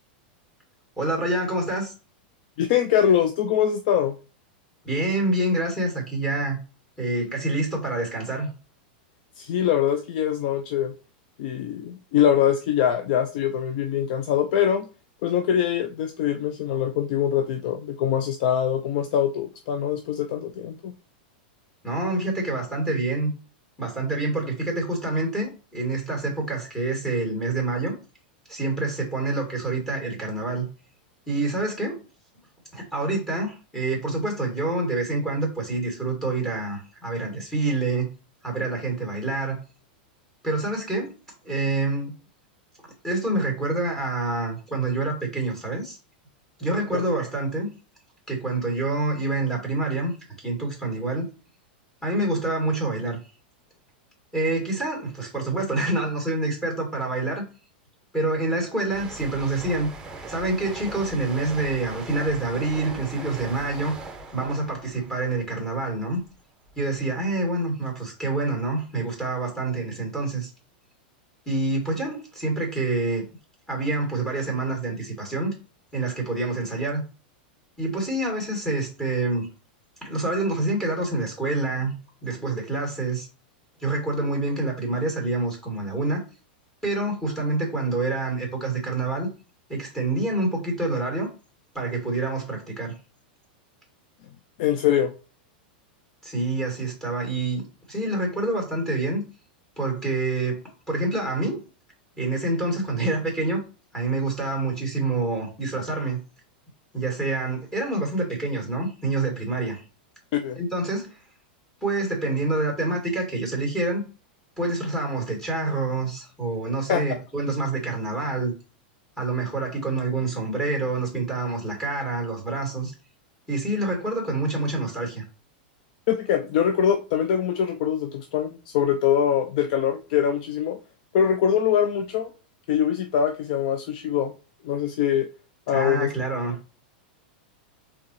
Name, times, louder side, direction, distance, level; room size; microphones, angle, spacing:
voice 1, 1.0-1.9 4.8-6.6 7.0-8.5 21.8-23.3 23.8-27.9 28.5-30.7 31.3-32.0 32.7-38.1 38.4-39.6 40.4-41.1 41.4-42.1 43.0-46.0 46.6-47.7 48.3-50.1 50.4-51.3 52.0-53.2 54.3-57.4 58.1-59.9 60.3-64.0 64.3-66.2 66.8-70.5 71.5-73.2 73.7-75.5 75.9-77.1 77.8-79.5 80.0-82.0 82.2-83.3 83.8-86.2 86.8-89.3 89.7-91.3 91.7-92.9 96.2-97.6 97.9-99.2 99.8-100.5 100.9-101.6 102.2-103.6 103.9-106.2 106.9-109.8 110.6-111.2 111.8-114.0 114.6-118.5 119.2-122.9 123.5-125.2 135.7-136.5, right 2 dB, 10° left, 2.4 m, -27 dB
voice 2, 2.6-4.1 9.4-10.9 11.4-14.9 15.2-20.9 46.9-47.0 94.6-95.1 110.3-110.6 116.9-117.1 126.1-130.8 131.1-132.3 132.7-134.3 134.6-135.3 135.7-136.1, left 9 dB, 60° left, 0.5 m, -23 dB
sound 1, 58.9-66.4 66.7-67.0, right 3 dB, 15° right, 0.9 m, -40 dB
4.6 x 3.6 x 3.1 m
hypercardioid pair, 125°, 5 cm